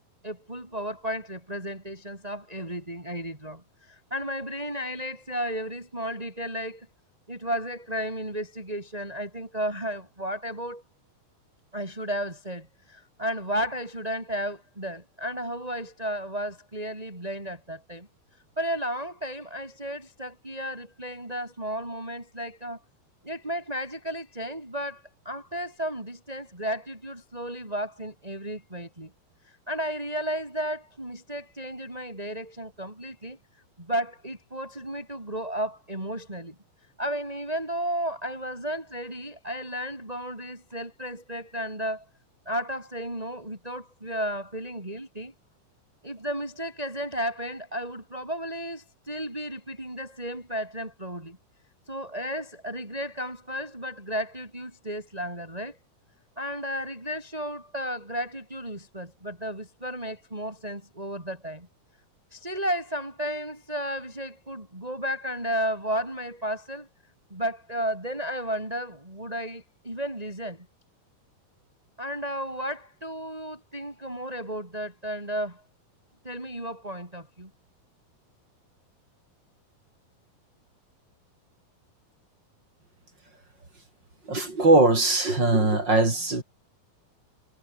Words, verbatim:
a full PowerPoint representations of everything I did wrong. And my brain highlights uh, every small detail like it was a crime investigation. I think, uh, what about I should have said, and what I shouldn't have done, and how I sta was clearly blind at that time. For a long time, I stayed stuck here replaying the small moments like uh, it might magically change, but after some distance, gratitude slowly walks in every quietly. And I realized that mistake changed my direction completely, but it forced me to grow up emotionally. I mean, even though I wasn't ready, I learned boundaries, self respect, and the art of saying no without uh, feeling guilty. If the mistake hasn't happened, I would probably still be repeating the same pattern proudly. So, yes, regret comes first, but gratitude stays longer, right? And uh, regret shout, uh, gratitude whispers, but the whisper makes more sense over the time. Still, I sometimes uh, wish I could go back and uh, warn my past self, but uh, then I wonder, would I even listen? And uh, what do you think more about that? And uh, tell me your point of view. Of course, uh, as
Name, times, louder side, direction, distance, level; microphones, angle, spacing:
voice 1, 0.2-6.9 7.3-10.8 11.7-18.1 18.6-22.8 23.2-29.1 29.7-33.4 33.8-36.5 37.0-42.0 42.5-45.3 46.0-51.4 51.9-55.8 56.4-61.7 62.3-66.9 67.3-70.7 72.0-75.6 76.2-77.5, equal, 10° right, 5.8 m, -33 dB
voice 2, 84.3-86.4, right 2 dB, 30° right, 6.2 m, -20 dB
omnidirectional pair, 4.3 m